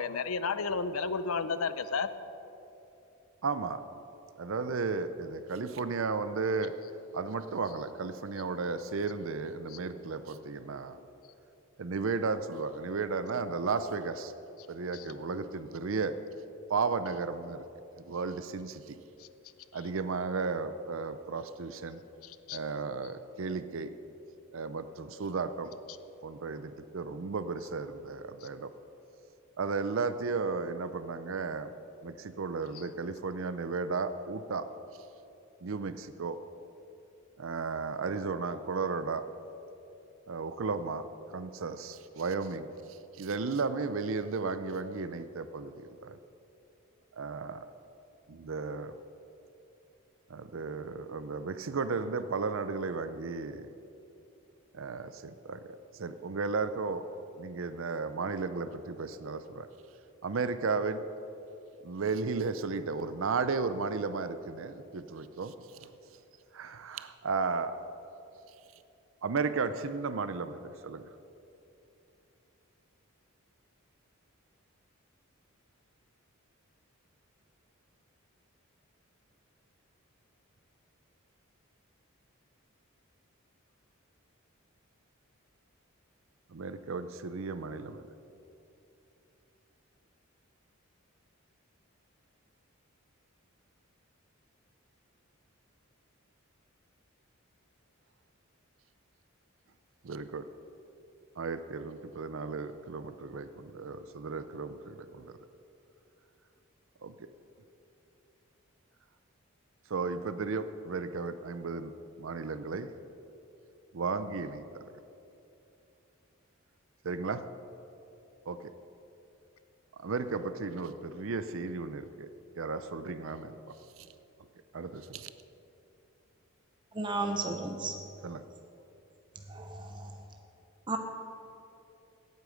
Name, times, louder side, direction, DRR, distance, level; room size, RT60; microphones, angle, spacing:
voice 1, 0.0-2.1 7.7-7.8 9.7-9.8 14.9-15.2 19.7-19.9 22.5-22.6 23.0-23.1 25.9-26.0 32.7-32.9, left 5 dB, 85° left, 12 dB, 0.6 m, -33 dB
voice 2, 3.4-3.8 4.4-6.7 7.1-11.0 11.8-14.3 14.7-16.2 16.7-17.6 18.0-19.0 19.7-22.0 22.5-23.9 24.5-25.7 26.2-28.7 29.6-31.7 32.0-34.7 35.6-36.4 37.4-39.3 40.3-41.0 41.3-46.2 47.1-47.7 48.3-49.0 50.3-53.7 54.7-57.1 57.4-59.7 60.2-61.0 61.8-65.9 66.5-67.8 69.2-71.1 86.5-88.1 100.0-100.5 101.4-105.4 107.0-107.1 109.9-111.9 112.2-112.9 113.9-114.9 117.0-117.4 118.5-118.7 119.9-122.3 122.6-124.1 124.7-125.3 128.2-128.4, right 4 dB, 65° right, 12 dB, 0.5 m, -34 dB
voice 3, 126.9-127.9 129.5-130.1 130.9-131.0, right 3 dB, 20° right, 4 dB, 0.8 m, -33 dB
17.0 x 8.3 x 5.1 m, 2.8 s
head